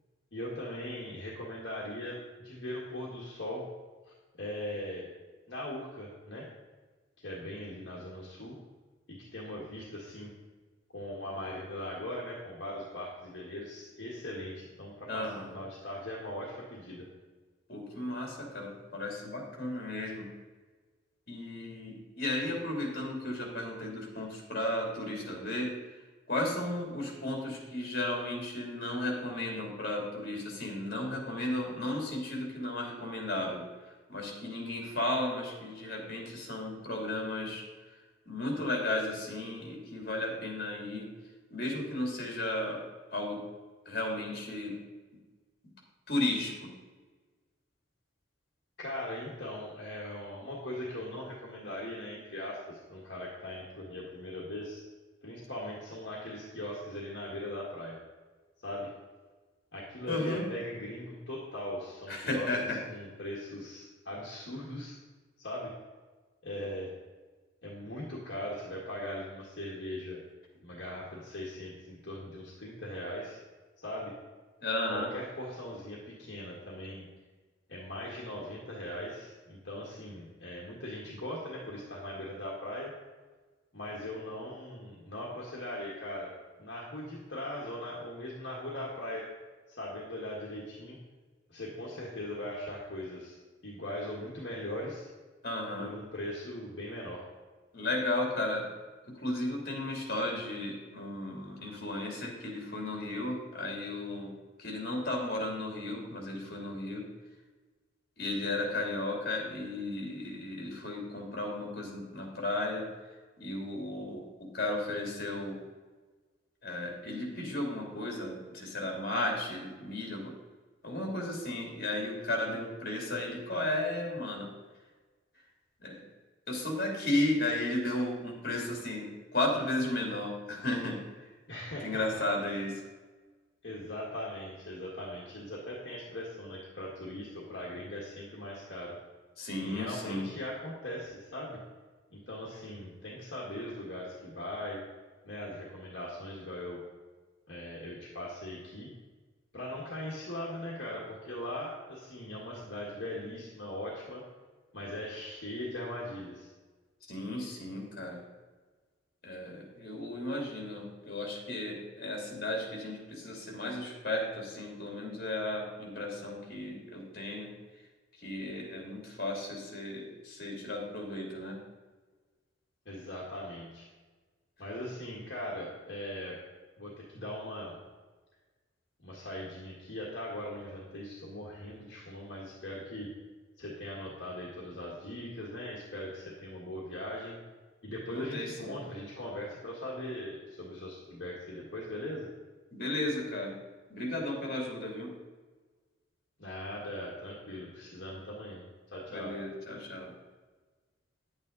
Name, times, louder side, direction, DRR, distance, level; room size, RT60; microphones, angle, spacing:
voice 1, 0.3-3.7 4.0-5.1 5.5-6.5 7.2-8.6 9.1-10.3 10.9-17.1 48.8-54.8 55.2-58.0 58.6-58.9 59.7-62.5 62.9-65.0 65.4-65.7 66.4-66.9 67.6-70.2 70.6-73.4 73.8-74.1 74.9-77.1 77.7-82.9 83.7-86.3 86.6-89.2 89.7-91.0 91.5-95.1 95.8-97.2 131.5-132.0 132.4-132.6 133.6-138.9 139.6-141.6 142.1-144.8 145.2-146.8 147.5-148.9 149.5-154.2 154.7-156.5 172.9-173.9 174.6-176.4 176.8-177.7 179.0-183.1 183.6-187.4 187.8-192.3 196.4-198.6 198.9-199.4, left 1 dB, 65° left, -3 dB, 1.6 m, -40 dB
voice 2, 15.1-15.5 17.7-20.3 21.3-25.7 26.3-37.6 38.3-41.1 41.5-42.8 43.1-43.4 43.8-44.7 46.1-46.7 60.1-60.4 62.1-62.8 74.6-75.1 95.4-95.9 97.7-98.6 99.2-104.3 104.6-107.0 108.2-112.9 113.4-114.2 114.5-115.6 116.6-120.3 120.8-124.5 125.8-126.0 126.5-129.1 129.3-131.0 131.8-132.8 139.4-140.3 157.1-158.2 159.2-167.5 168.2-171.6 188.1-188.7 192.7-193.6 193.9-195.1 199.1-200.1, left 1 dB, 50° left, -1 dB, 2.8 m, -34 dB
10.0 x 8.8 x 4.0 m, 1.3 s
head